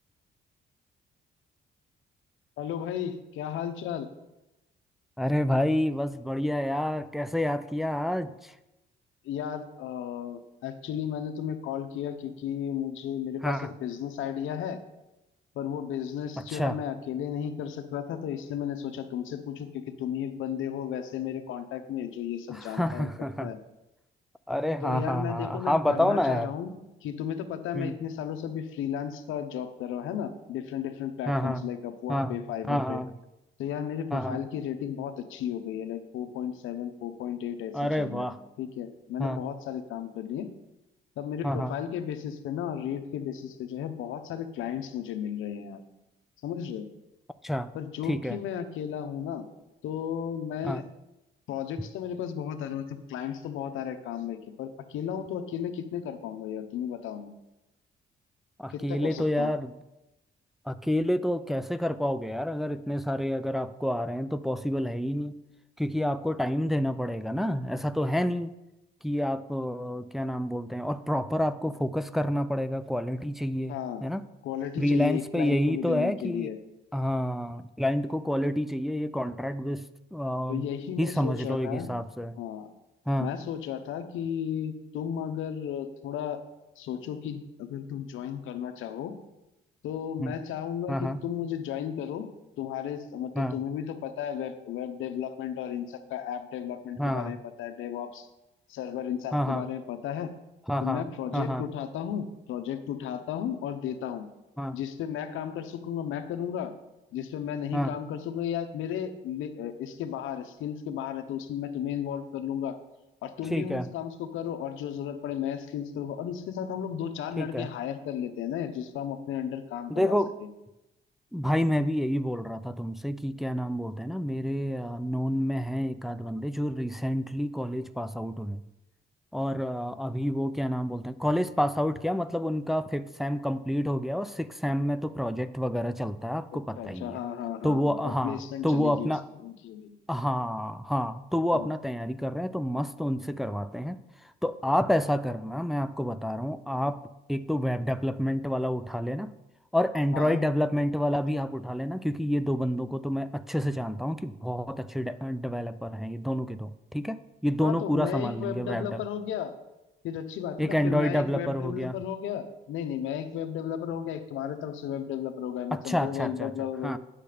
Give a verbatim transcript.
Hello भाई। क्या हाल चाल। अरे भाई बस बढ़िया यार, कैसे याद किया आज? यार एक्चुअली मैंने तुम्हें कॉल किया क्योंकि मुझे मेरे पास एक हाँ। बिजनेस आइडिया है। पर वो बिजनेस जो अच्छा। है मैं अकेले नहीं कर सक रहा था, तो इसलिए मैंने सोचा तुमसे पूछूं क्योंकि तुम ही एक बंदे हो वैसे मेरे कांटेक्ट में जो ये सब जानता है करता है। अरे तो हाँ यार हाँ मैं हाँ देखो मैं हाँ, बताओ करना ना चाह रहा यार। हूँ कि तुम्हें तो पता है मैं हम्म। इतने सालों से भी फ्रीलांस का जॉब कर रहा है ना। डिफरेंट डिफरेंट हाँ हाँ प्लेटफॉर्म्स लाइक अपवर्क हाँ पे, फाइवर हाँ पे। हाँ तो यार मेरे हाँ प्रोफाइल हाँ। की रेटिंग बहुत अच्छी हो गई है, like four point seven four point eight ऐसी अरे चल रहा है। वाह। ठीक है, मैंने हाँ बहुत सारे काम कर लिए। तब मेरे हाँ हाँ। प्रोफाइल के बेसिस पे ना और रेट के बेसिस पे जो है बहुत सारे क्लाइंट्स मुझे मिल रहे हैं यार। समझ रहे हो। अच्छा। पर जो ठीक है। कि मैं अकेला हूँ ना, तो मैं हाँ प्रोजेक्ट्स तो मेरे पास बहुत आ रहे हैं, मतलब क्लाइंट्स तो बहुत आ रहे हैं काम लेके, पर अकेला हूँ तो अकेले कितने कर पाऊंगा यार, तुम ही बताओ ना। कितना कर अकेले तो सकता हूँ। यार, अकेले तो कैसे कर पाओगे यार? अगर इतने सारे अगर आपको आ रहे हैं तो पॉसिबल है ही नहीं, क्योंकि आपको टाइम देना पड़ेगा ना। ऐसा तो है नहीं कि आप अ, क्या नाम बोलते हैं, और प्रॉपर आपको फोकस करना पड़ेगा, क्वालिटी चाहिए, हाँ, है ना। क्वालिटी चाहिए फ्रीलांस पे क्लाइंट को यही भी तो देने है के कि लिए। हाँ, क्लाइंट को क्वालिटी चाहिए, ये कॉन्ट्रैक्ट तो बेस्ड यही ही मैं समझ सोच रहा लो एक था। हिसाब से। हाँ, मैं हाँ सोच रहा था कि तुम अगर थोड़ा सोचो कि अगर तुम ज्वाइन करना चाहो तो हम्म, मैं चाहूंगा हाँ कि हाँ तुम मुझे ज्वाइन करो। तुम्हारे मतलब हाँ तुम्हें भी तो पता है वेब वेब डेवलपमेंट और इन सब का, ऐप डेवलपमेंट के बारे में हाँ पता है, डेवऑप्स सर्वर इन सब हाँ के हाँ बारे में पता है। हाँ तो हाँ मैं हाँ प्रोजेक्ट हाँ उठाता हूँ, प्रोजेक्ट उठाता हूँ और देता हूँ। हाँ जिस पे मैं काम कर सकूंगा मैं करूंगा, जिस पे मैं नहीं काम हाँ कर सकूंगा या मेरे ले- इसके बाहर स्किल्स के बाहर है तो उसमें मैं तुम्हें इन्वॉल्व कर लूंगा। और तुम भी ठीक है। उस काम को करो और जो जरूरत पड़े मैं स्किल्स करूंगा, और इसके साथ हम लोग दो चार ठीक लड़के है। हायर कर लेते हैं ना जिसको हम अपने अंडर काम करवा देखो सके। भाई, मैं भी यही बोल रहा था तुमसे कि क्या नाम बोलते हैं ना, मेरे नोन में हैं एक आध बंदे जो रिसेंटली कॉलेज पास आउट हुए। और अ, अभी वो क्या नाम बोलते हैं, कॉलेज पास आउट किया मतलब उनका फिफ्थ सेम कंप्लीट हो गया, और सिक्स सेम में तो प्रोजेक्ट वगैरह चलता है, आपको अच्छा पता अच्छा, ही है। हाँ हाँ तो हाँ, वो और हाँ, प्लेसमेंट तो वो चलेगी अपना उसकी उनकी भी। हाँ हाँ, तो वो हम्म। अपना तैयारी कर रहे हैं, तो मस्त उनसे करवाते हैं। तो आप ऐसा करना, मैं आपको बता रहा हूँ, आप एक तो वेब डेवलपमेंट वाला उठा लेना, और हाँ एंड्रॉयड हाँ डेवलपमेंट वाला भी आप उठा लेना, क्योंकि ये दो बंदों को तो मैं अच्छे से जानता हूँ कि बहुत अच्छे डेवलपर हैं ये दोनों के दो, ठीक है। ये हाँ, दोनों तो पूरा मैं एक संभाल लेंगे वेब वेब डेवलपर डेव हो गया, फिर अच्छी बात है एक ना, फिर मैं एंड्रॉयड एक वेब डेवलपर हो गया। डेवलपर हो गया। नहीं नहीं, मैं एक वेब डेवलपर हो गया, एक तुम्हारे तरफ से वेब डेवलपर हो गया, मतलब अच्छा दो अच्छा वेब अच्छा अच्छा, डेवलपर हो हाँ। गए।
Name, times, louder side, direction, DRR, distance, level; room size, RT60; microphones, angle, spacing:
voice 1, 2.6-4.1 9.2-14.8 15.5-23.1 23.4-23.6 24.8-26.7 27.0-33.0 33.6-38.3 38.6-40.5 41.2-45.8 46.4-46.9 47.7-49.4 49.8-50.8 51.5-57.3 58.7-59.5 73.7-74.1 74.4-76.6 80.5-81.9 82.4-82.7 83.2-86.4 86.8-89.1 89.8-92.3 92.6-98.3 98.7-100.3 100.8-104.2 104.7-106.7 107.1-112.8 113.2-120.2 136.8-139.1 139.4-139.9 141.5-141.7 150.1-150.4 157.6-159.5 160.0-167.0, left 9 dB, 85° left, 8 dB, 0.9 m, -34 dB
voice 2, 5.2-8.6 13.4-13.7 16.5-16.8 22.5-23.5 24.5-26.5 27.7-28.0 31.3-31.6 32.1-32.4 32.7-33.1 34.1-34.4 37.7-38.4 39.2-39.4 41.4-41.8 47.4-47.7 48.1-48.4 50.6-50.8 58.6-59.7 60.7-65.4 65.8-68.5 69.0-73.8 74.0-74.2 74.8-76.5 76.9-79.8 80.1-80.7 81.0-82.4 83.1-83.3 90.2-90.3 90.9-91.2 93.4-93.6 97.0-97.3 99.3-99.6 100.7-101.1 101.3-101.7 104.6-104.8 107.7-108.0 113.5-113.9 117.4-117.7 119.9-120.3 121.3-128.6 129.3-137.2 137.6-139.2 140.1-147.0 147.3-149.3 149.7-159.0 160.6-161.9 165.7-166.5 166.8-167.0, equal, ahead, 11 dB, 0.4 m, -29 dB
8.9 x 6.6 x 5.1 m, 0.95 s
cardioid pair, 90°, 20 cm